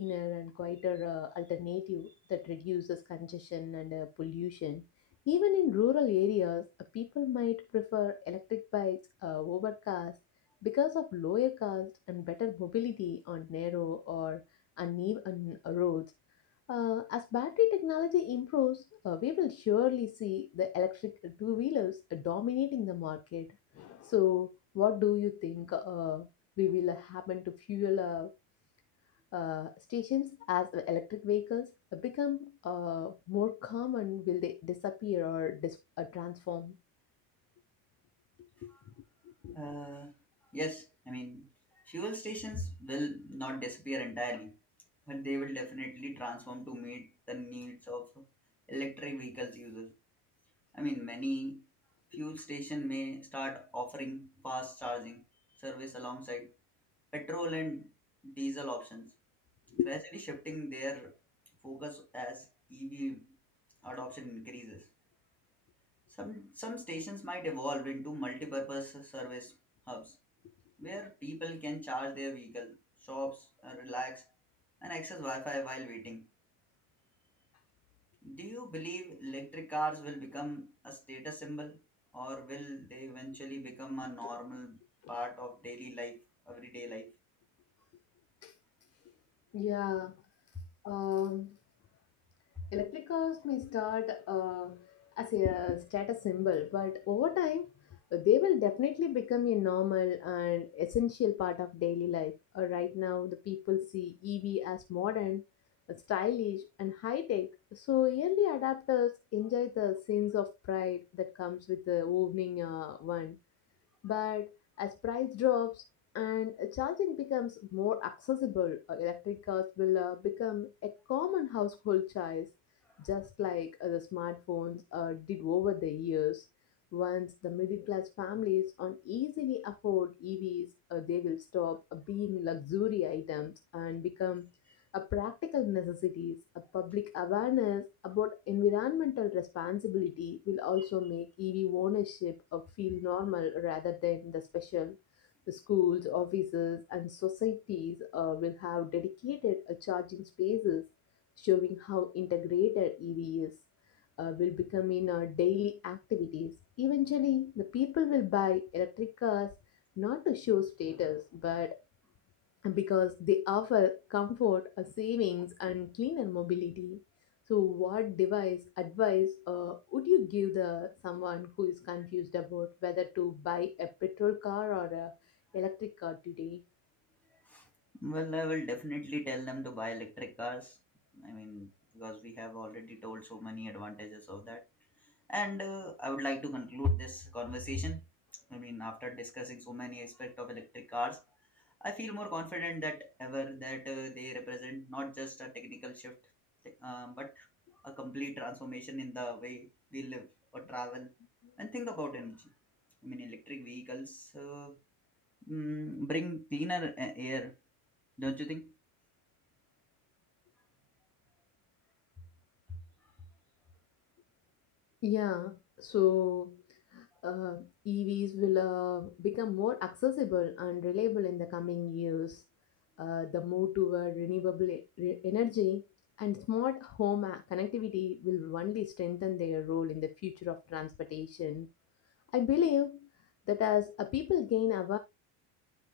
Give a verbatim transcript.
cleaner and quieter uh, alternative that reduces congestion and uh, pollution. Even in rural areas, uh, people might prefer electric bikes uh, over cars because of lower cost and better mobility on narrow or uneven roads. Uh, as battery technology improves, uh, we will surely see the electric two wheelers dominating the market. So, what do you think uh, we will happen to fuel uh, uh, stations as the electric vehicles become uh, more common? Will they disappear or dis- uh, transform? Uh, yes, I mean, fuel stations will not disappear entirely, but they will definitely transform to meet the needs of electric vehicles users. I mean, many fuel station may start offering fast charging service alongside petrol and diesel options, gradually shifting their focus as E V adoption increases. Some some stations might evolve into multi-purpose service hubs where people can charge their vehicle, shops, uh, relax, and access Wi-Fi while waiting. Do you believe electric cars will become a status symbol, or will they eventually become a normal part of daily life, everyday life? Yeah. Um, Electric cars may start uh, as a status symbol, but over time, uh, they will definitely become a normal and essential part of daily life. Uh, right now, the people see E V as modern, uh, stylish, and high tech. So, early adapters enjoy the sense of pride that comes with the owning uh, one. But as price drops and charging becomes more accessible, uh, electric cars will uh, become a common household choice, just like uh, the smartphones uh, did over the years. Once the middle class families on easily afford E Vs, uh, they will stop uh, being luxury items and become a practical necessities. A public awareness about environmental responsibility will also make E V ownership uh, feel normal rather than the special. The schools, offices, and societies uh, will have dedicated uh, charging spaces, showing how integrated E V is. Uh, will become in our daily activities. Eventually, the people will buy electric cars not to show status, but because they offer comfort, a savings, and cleaner mobility. So, what device advice uh, would you give the someone who is confused about whether to buy a petrol car or a electric car today? Well, I will definitely tell them to buy electric cars. I mean, because we have already told so many advantages of that. And uh, I would like to conclude this conversation. I mean, after discussing so many aspects of electric cars, I feel more confident that ever that uh, they represent not just a technical shift, uh, but a complete transformation in the way we live or travel and think about energy. I mean, electric vehicles uh, mm, bring cleaner a- air, don't you think? Yeah, so uh, E Vs will uh, become more accessible and reliable in the coming years. Uh, the move toward renewable e- re- energy and smart home a- connectivity will only strengthen their role in the future of transportation. I believe that as a people gain awareness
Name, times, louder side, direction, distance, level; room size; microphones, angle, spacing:
voice 1, 0.0-4.8 5.3-6.7 6.9-10.2 10.6-14.4 14.8-16.1 16.7-23.5 23.7-26.3 26.6-28.3 29.3-36.8 38.6-38.7 39.4-39.6 59.7-59.9 88.4-88.5 89.5-90.2 90.8-91.6 92.7-94.9 95.2-97.7 98.1-105.4 105.9-113.4 114.0-115.8 116.1-122.5 123.0-126.4 126.9-134.5 134.9-145.0 145.5-150.8 151.4-153.5 154.2-159.5 160.0-161.8 162.6-167.0 167.5-175.1 175.5-176.6 215.0-216.6 216.9-222.4 223.0-225.8 226.2-231.7 232.3-233.0 233.5-235.0, left 11 dB, 35° left, 0.8 m, -32 dB
voice 2, 39.5-40.1 40.5-41.5 41.9-44.6 45.1-48.3 48.7-49.9 50.7-51.6 52.1-55.2 55.6-56.5 57.1-57.9 58.2-59.1 59.8-61.2 61.6-63.3 63.8-64.9 66.2-69.6 69.9-70.2 70.8-72.8 73.1-74.2 74.8-76.3 78.2-81.8 82.1-84.8 85.1-87.1 177.5-177.7 178.0-180.8 181.1-184.7 185.3-188.0 188.5-191.2 191.8-196.2 196.6-197.5 197.8-201.1 201.6-202.5 203.0-204.8 205.4-207.6 208.2-208.7, equal, 5° left, 2.5 m, -39 dB
12.0 x 5.0 x 2.2 m
supercardioid pair, 115°, 45 cm